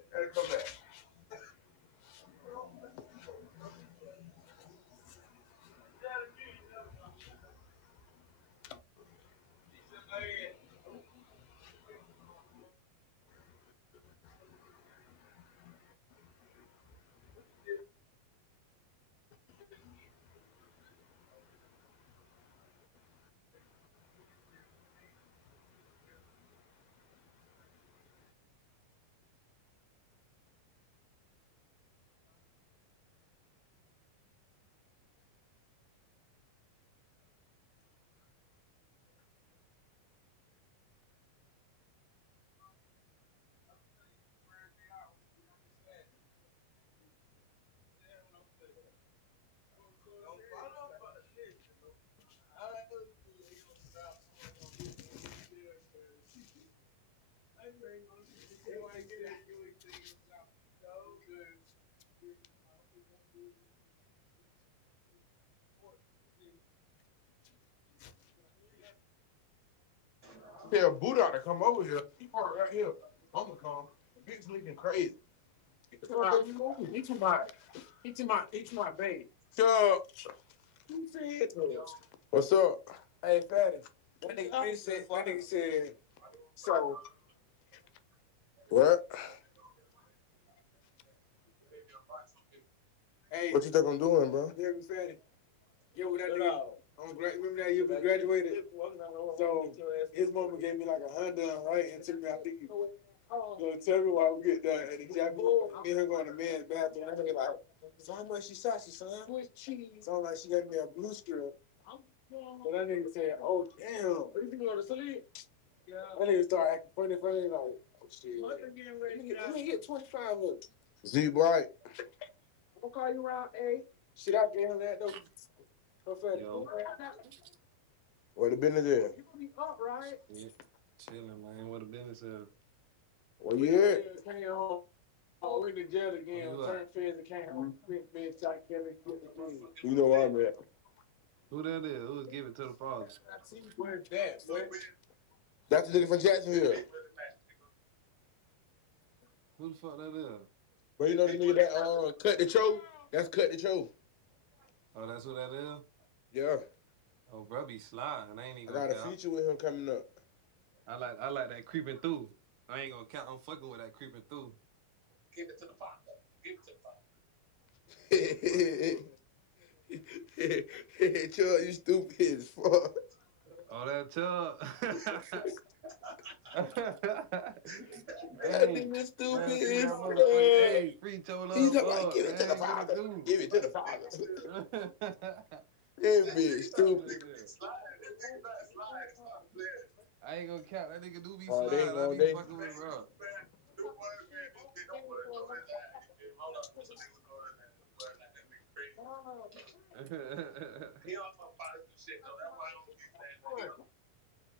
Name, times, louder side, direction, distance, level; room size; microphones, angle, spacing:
voice 1, 0.1-1.0 1.3-1.5 2.1-4.3 4.6-4.8 6.0-7.5 8.7-8.8 9.9-10.5 10.9-11.0 11.6-12.0 12.5-12.7 15.6-15.7 17.7-17.8 19.9-20.0 44.5-45.1 45.9-46.0 48.1-48.2 50.1-51.5 52.6-53.1 54.0-54.1 54.4-56.1 56.4-56.5 57.6-58.1 58.7-60.4 60.8-61.5 62.2-62.3 63.4-63.5 68.0-68.1 68.8-68.9 70.7-72.1 72.3-72.9 73.3-73.9 74.3-75.1 76.1-79.3 79.6-80.3 80.9-81.8 82.3-83.8 84.2-85.9 86.6-87.0 88.7-89.4 93.3-95.2 96.0-102.9 103.3-107.6 108.1-111.5 111.9-112.0 112.3-115.4 115.9-117.8 118.1-120.6 121.0-122.1 122.9-123.8 124.2-125.1 126.1-127.2 128.4-130.2 133.4-134.8 135.4-140.5 143.3-144.7 145.7-146.8 151.0-153.9 156.3-156.6 158.7-160.0 168.1-169.1 169.9-172.9 178.4-180.8 181.6-182.3 182.6-183.0 183.3-184.3 186.0-187.0 188.2-188.4 191.5-192.4 195.3-195.4 199.1-199.5 203.5-203.7, left 9 dB, 85° left, 2.3 m, -32 dB
voice 2, 70.2-70.9 72.5-72.6 76.8-76.9 77.2-77.3 81.7-82.0 86.2-87.0 88.7-88.8 89.5-90.0 91.7-92.2 92.5-92.6 106.7-106.8 127.1-127.2 139.2-140.3 144.4-144.9 146.0-146.1 146.5-147.3 147.6-147.7 151.1-151.9 154.6-154.7 165.3-166.1 166.4-167.0 173.5-173.6 173.9-174.0 174.9-175.1 175.8-176.6 177.7-178.6 178.9-179.0 179.3-180.1 181.5-181.7 182.2-182.3 182.8-182.9 183.4-184.5 186.2-187.2 187.4-189.9 192.6-193.4 193.8-199.0 199.5-199.7 201.0-203.8, right 2 dB, 45° right, 1.5 m, -46 dB
voice 3, 126.3-126.7 127.2-127.4 130.0-130.5 131.0-132.5 136.3-136.8 141.5-143.2 143.6-143.7 149.6-150.5 154.9-155.8 157.3-159.1 160.9-162.3 162.7-164.5 168.5-168.6 173.7-175.5 176.5-177.9 178.4-178.9 179.3-183.3 184.5-185.6 187.0-187.5 190.2-193.1 199.9-201.0, right 9 dB, 80° right, 2.1 m, -39 dB
5.9 x 3.0 x 2.7 m
omnidirectional pair, 3.9 m